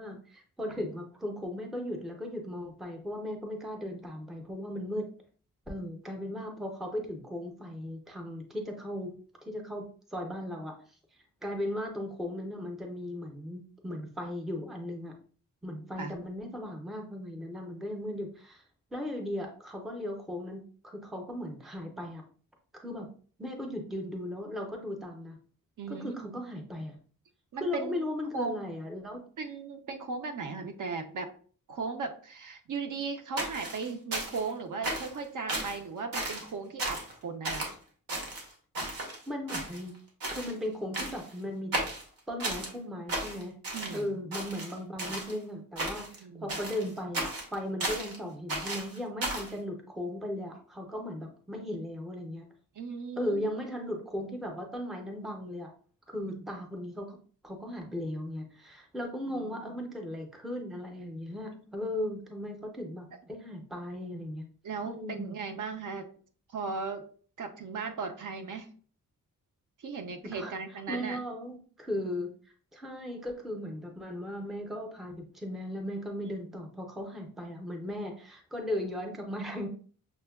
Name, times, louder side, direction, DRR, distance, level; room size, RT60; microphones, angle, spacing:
voice 1, 0.0-5.1 5.7-9.2 9.4-9.8 10.1-10.8 11.4-15.1 15.6-18.6 18.9-22.2 22.7-23.1 23.4-25.4 25.9-27.0 27.6-29.2 39.3-40.0 40.3-41.7 42.3-43.5 43.9-52.5 53.2-55.7 56.1-57.2 57.4-64.5 64.8-65.4 70.2-72.3 72.7-79.7, left 1 dB, ahead, 3 dB, 0.4 m, -37 dB
voice 2, 25.8-26.4 27.5-28.0 28.3-28.6 29.4-31.3 31.7-37.7 43.7-44.1 46.2-46.6 52.8-53.4 56.3-56.4 59.3-59.7 61.5-61.6 64.6-66.1 66.5-67.1 67.4-68.7 69.8-71.2, right 4 dB, 60° right, 5 dB, 0.5 m, -37 dB
sound 1, 33.4-34.5 34.8-35.2 35.5-35.8 36.1-36.5 36.8-37.1 37.4-37.7 38.1-39.2 39.5-40.0 40.2-40.5 40.9-41.3 41.7-42.7 43.1-44.0 44.3-45.4 45.8-46.2 46.5-48.2 48.5-49.5, right 2 dB, 85° right, 1.1 m, -34 dB
6.1 x 2.1 x 2.2 m, 0.43 s
wide cardioid pair, 180°, 35 cm